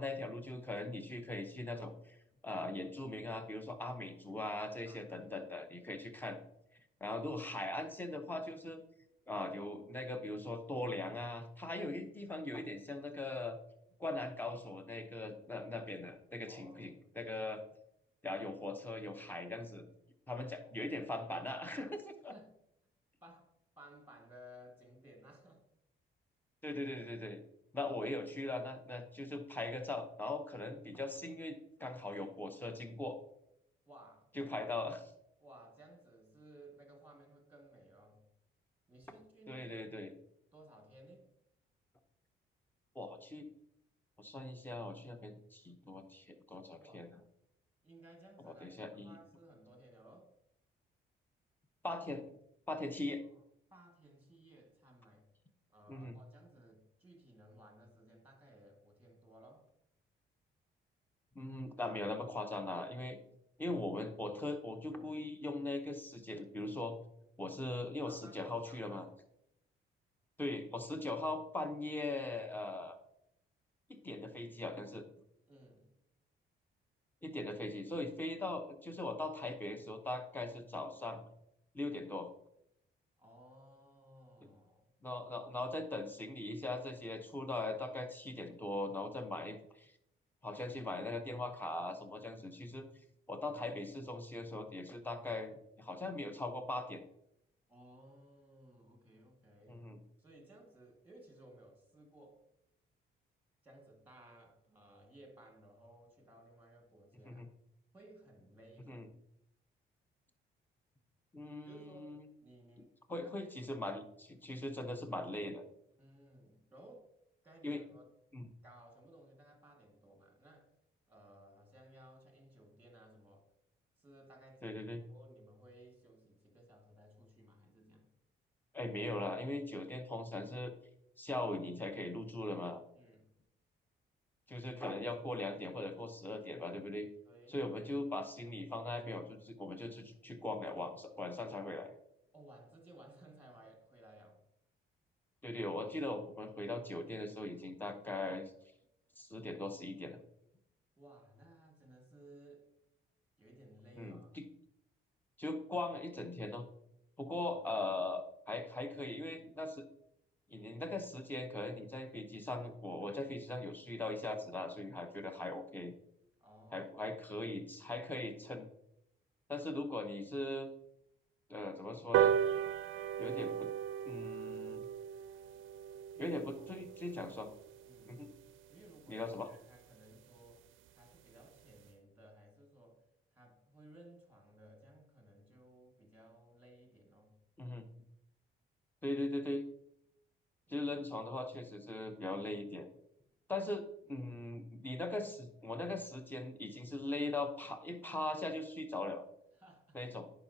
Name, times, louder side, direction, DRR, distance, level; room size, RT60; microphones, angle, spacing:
voice 1, 0.0-2.2 2.4-6.4 7.0-8.8 9.3-13.6 14.0-17.6 18.2-19.9 20.3-22.3 26.6-27.4 27.7-33.2 34.4-35.1 39.5-40.1 42.9-43.5 44.2-47.1 48.4-49.2 51.8-52.2 52.7-53.2 55.9-56.2 61.3-63.2 63.6-67.0 67.4-69.1 70.4-73.0 73.9-75.1 77.2-81.2 81.7-82.3 85.0-89.9 90.4-92.9 93.3-97.0 99.7-100.0 107.2-107.5 108.9-109.1 111.3-112.2 113.1-115.6 117.6-117.8 118.3-118.4 124.6-125.1 128.7-130.7 131.2-132.8 134.5-137.1 137.5-141.9 145.4-148.5 149.2-150.2 154.0-154.5 155.4-156.7 157.2-159.8 160.5-166.0 166.7-168.7 169.5-170.7 171.5-172.3 173.2-173.7 174.0-174.8 176.2-177.5 178.1-178.3 179.1-179.5 187.6-187.9 189.0-189.6 190.7-192.9 193.5-199.2 199.9-200.3, left 2 dB, 10° left, 7 dB, 0.8 m, -40 dB
voice 2, 4.9-5.3 16.5-16.9 20.6-20.9 22.3-22.5 23.2-23.5 23.8-25.6 27.9-28.0 33.9-34.3 35.4-38.3 38.9-40.0 40.5-41.3 46.8-47.1 47.8-50.3 52.9-53.4 53.7-55.2 55.7-59.7 68.1-69.1 75.5-75.9 83.2-84.9 92.5-92.7 97.7-99.8 100.2-102.4 103.6-107.4 107.9-109.0 111.7-112.1 112.4-113.6 116.0-117.0 117.4-118.1 118.6-120.7 121.1-123.5 124.0-128.1 132.9-133.3 137.2-137.6 142.3-144.4 151.0-152.7 153.4-154.4 157.3-157.6 165.1-165.2 166.4-167.1 176.1-176.8 177.9-178.2 178.7-180.7 180.9-183.0 183.3-187.4 190.7-190.9 193.5-193.7 194.1-194.3 199.5-200.0, right 1 dB, 10° right, 1 dB, 2.0 m, -59 dB
sound 1, 172.1-178.9 179.3-179.4 179.7-179.8 180.1-180.2 180.5-180.6 180.9-181.2 181.6-181.7, right 9 dB, 80° right, 0.4 m, -36 dB
10.0 x 4.9 x 2.8 m, 0.78 s
cardioid pair, 90°, 20 cm